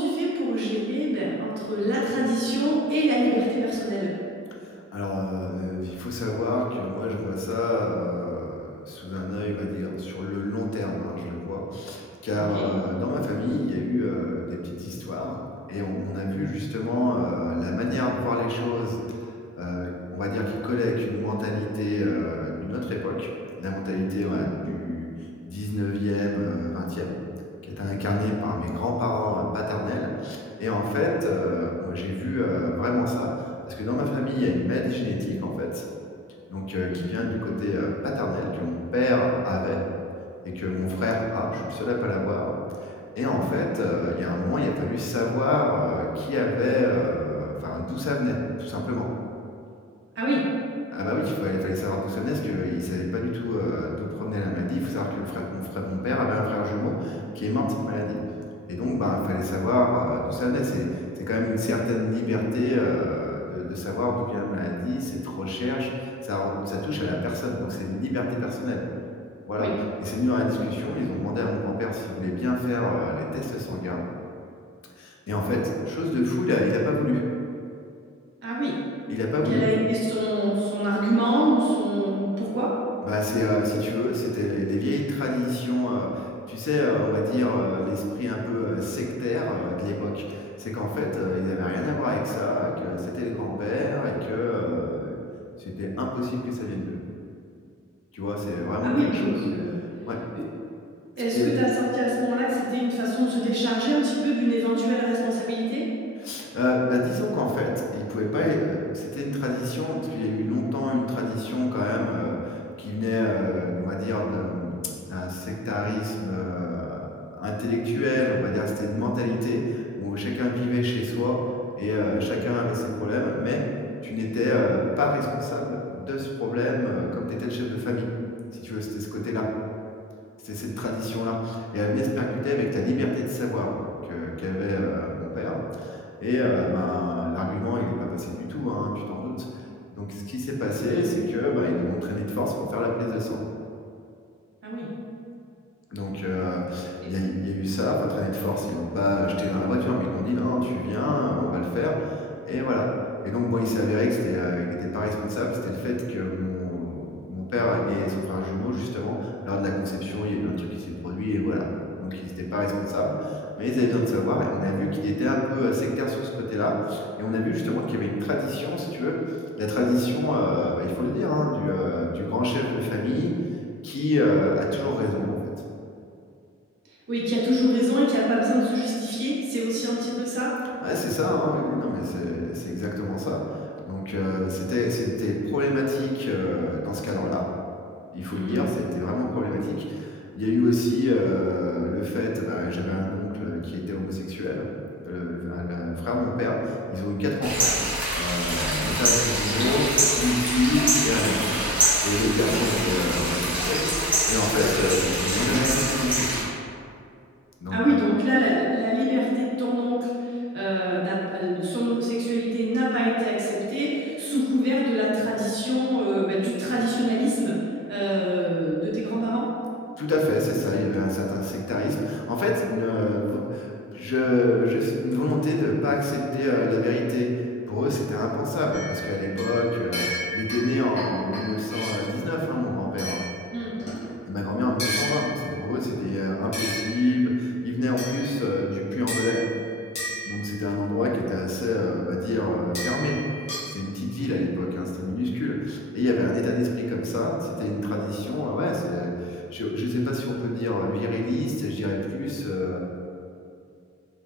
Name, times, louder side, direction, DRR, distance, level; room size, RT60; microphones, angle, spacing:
voice 1, 0.0-4.1 12.3-12.7 24.2-24.7 36.9-37.2 43.3-43.6 50.2-50.4 69.6-69.7 75.4-75.5 78.4-78.7 79.4-82.7 98.8-99.8 100.3-100.4 101.2-105.8 140.9-141.0 144.6-144.9 147.0-147.1 157.7-157.9 177.1-180.5 188.3-188.6 202.4-202.5 207.7-217.6 217.9-219.5 233.5-233.7, equal, 55° right, -5 dB, 0.6 m, -25 dB
voice 2, 4.9-15.4 15.7-19.0 19.6-23.3 23.6-25.1 25.4-27.2 27.7-35.8 36.5-39.8 40.4-42.5 42.8-49.1 50.9-58.2 58.7-68.8 69.5-69.7 70.0-74.0 75.0-77.3 79.1-79.7 83.0-95.2 95.6-97.0 98.1-99.5 100.1-100.2 101.3-101.5 106.2-114.8 115.1-117.1 117.4-121.5 121.8-123.6 124.0-128.1 128.6-129.5 130.4-133.8 134.1-139.4 139.9-143.4 145.9-152.9 153.2-161.7 162.0-169.2 169.6-173.3 173.8-175.4 180.8-187.5 188.1-194.7 195.0-196.6 196.9-197.8 198.1-201.6 202.0-206.3 207.6-207.8 220.0-233.2 234.3-239.4 240.3-243.2 243.7-252.8, left 2 dB, 70° left, 0 dB, 0.4 m, -27 dB
sound 1, 197.4-206.4, right 1 dB, 10° right, 0.4 m, -25 dB
sound 2, 228.7-232.2 233.0-234.1 234.8-235.7 236.5-237.4 238.0-238.6 239.1-240.7 242.7-243.7, equal, 35° left, 0.7 m, -33 dB
3.3 x 2.2 x 2.3 m, 2.4 s
head